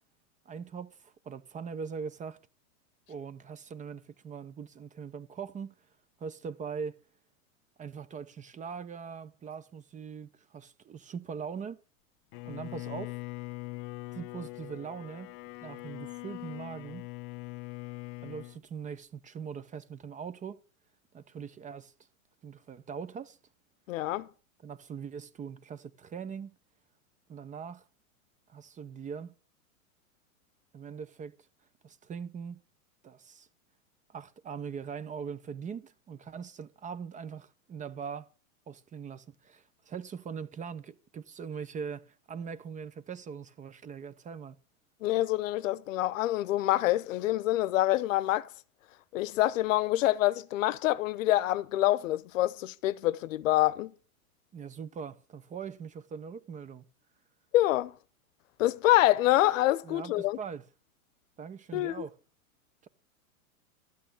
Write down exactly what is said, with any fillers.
Eintopf oder Pfanne besser gesagt und hast dann im Endeffekt schon mal ein gutes Entertainment beim Kochen, hörst dabei einfach deutschen Schlager, Blasmusik, hast super Laune und dann pass auf, die positive Laune nach einem gefüllten Magen, dann läufst du zum nächsten Gym oder fährst mit dem Auto, natürlich erst, nachdem du verdaut hast, Ja. dann absolvierst du ein klasse Training und danach hast du dir im Endeffekt das Trinken, das achtarmige Reinorgeln verdient und kannst den Abend einfach in der Bar ausklingen lassen. Was hältst du von dem Plan? Gibt es irgendwelche Anmerkungen, Verbesserungsvorschläge? Erzähl mal. Nee, so nehme ich das genau an und so mache ich es. In dem Sinne sage ich mal, Max, ich sag dir morgen Bescheid, was ich gemacht habe und wie der Abend gelaufen ist, bevor es zu spät wird für die Bar. Ja, super. Dann freue ich mich auf deine Rückmeldung. Ja, bis bald, ne? Alles Ja, Gute. bis bald. Dankeschön, dir Tschüss. auch.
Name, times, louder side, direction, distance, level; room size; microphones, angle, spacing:
voice 1, 0.5-2.4 3.1-5.7 6.2-7.0 7.8-11.8 12.5-13.2 14.1-15.3 15.6-17.1 18.2-20.6 21.1-21.9 22.4-23.4 24.6-26.5 27.3-27.8 28.5-29.3 30.7-31.4 31.8-32.6 33.0-33.5 34.1-38.3 38.7-44.6 54.5-56.8 59.8-60.7 61.4-62.1 62.8-62.9, right 6 dB, 15° right, 0.7 m, -41 dB
Bowed string instrument, 12.3-18.6, left 22 dB, 35° left, 0.5 m, -42 dB
voice 2, 23.9-24.3 45.0-48.5 49.1-53.9 57.5-58.0 58.6-60.4 61.7-62.0, left 15 dB, 60° left, 0.9 m, -26 dB
13.0 x 8.6 x 6.6 m
hypercardioid pair, 120°, 43 cm